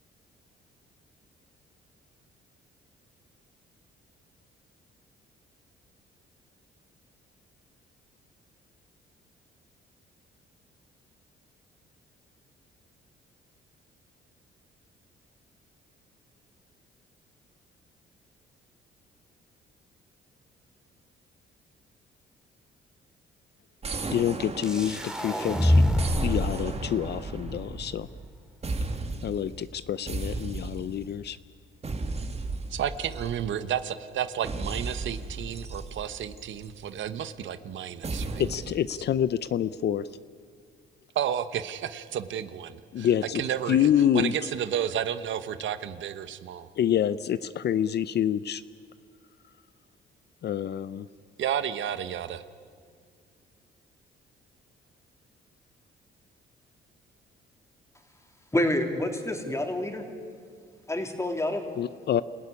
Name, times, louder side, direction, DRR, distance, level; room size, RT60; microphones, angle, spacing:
sound 1, 23.8-25.4 26.0-28.3 28.6-29.5 30.1-31.1 31.8-33.7 34.4-36.8 38.0-38.8, right 3 dB, 30° right, 2.1 m, -35 dB
voice 1, 24.1-25.8 26.2-28.1 29.2-31.4 38.4-40.1 42.9-43.4 43.7-44.3 46.8-48.6 50.4-51.1 61.8-62.2, left 10 dB, 55° left, 15 dB, 0.6 m, -27 dB
sound 2, 24.6-26.6, left 1 dB, 5° right, 2.7 m, -24 dB
voice 2, 32.7-38.4 41.1-43.1 43.3-43.9 44.1-46.7 51.4-52.4, right 9 dB, 70° right, 11 dB, 1.1 m, -31 dB
voice 3, 58.5-60.1 60.9-61.6, left 1 dB, 15° left, 3 dB, 3.4 m, -28 dB
28.0 x 15.5 x 9.9 m, 2.1 s
cardioid pair, 90°, 20 cm